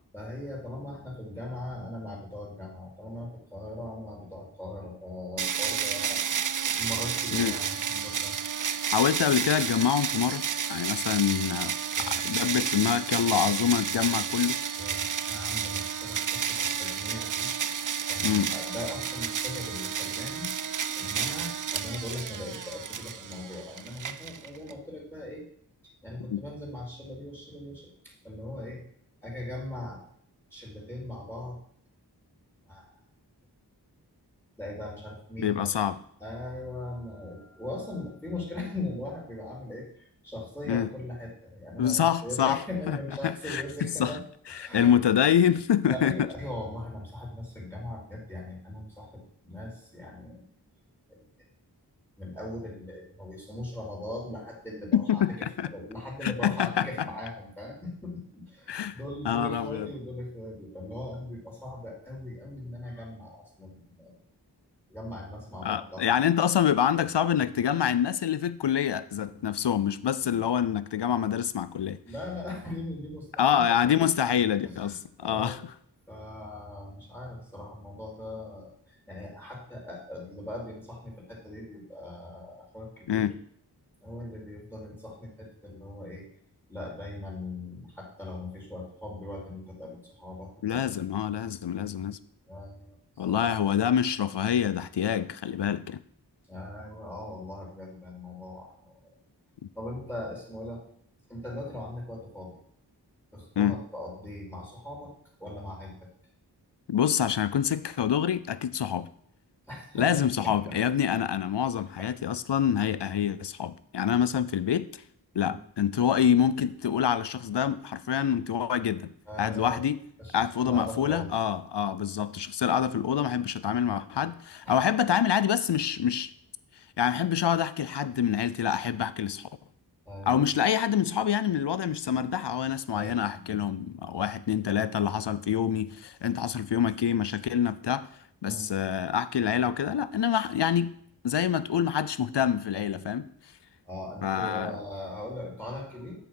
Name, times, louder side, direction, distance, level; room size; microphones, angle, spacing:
voice 1, 0.1-6.2 6.8-8.4 12.0-12.2 14.8-17.5 18.1-20.5 20.9-25.4 26.0-28.8 29.2-30.0 30.5-31.6 32.7-32.9 34.6-35.9 36.2-44.2 44.5-45.0 45.9-50.5 51.1-51.2 52.2-64.1 64.9-66.2 70.2-70.4 72.1-73.8 74.6-75.6 76.1-83.3 84.0-86.2 86.7-91.1 92.4-93.6 96.5-99.1 99.7-100.8 101.3-102.6 103.3-105.1 105.4-106.1 109.7-110.8 112.0-112.1 115.5-115.6 119.3-119.8 120.2-121.3 124.6-124.7 130.0-130.4 132.9-133.7 138.4-138.7 143.8-146.1, left 1 dB, 5° left, 4.6 m, -39 dB
sound 1, 5.4-24.7, right 7 dB, 50° right, 0.5 m, -31 dB
voice 2, 8.8-10.4 10.7-14.6 18.2-18.5 26.3-26.4 35.4-36.0 40.7-40.9 41.8-43.0 43.2-44.2 44.6-46.3 54.9-55.7 56.2-56.9 58.7-59.0 59.2-59.9 65.6-72.0 73.4-75.6 83.1-83.4 90.6-92.2 93.2-96.0 103.6-103.8 106.9-109.1 109.9-115.0 115.3-119.1 119.4-120.0 120.3-126.3 127.0-129.5 130.3-138.1 138.4-140.9 141.2-143.3 144.2-144.8, left 9 dB, 80° left, 0.6 m, -26 dB
8.7 x 6.8 x 6.2 m
wide cardioid pair, 45°, 41 cm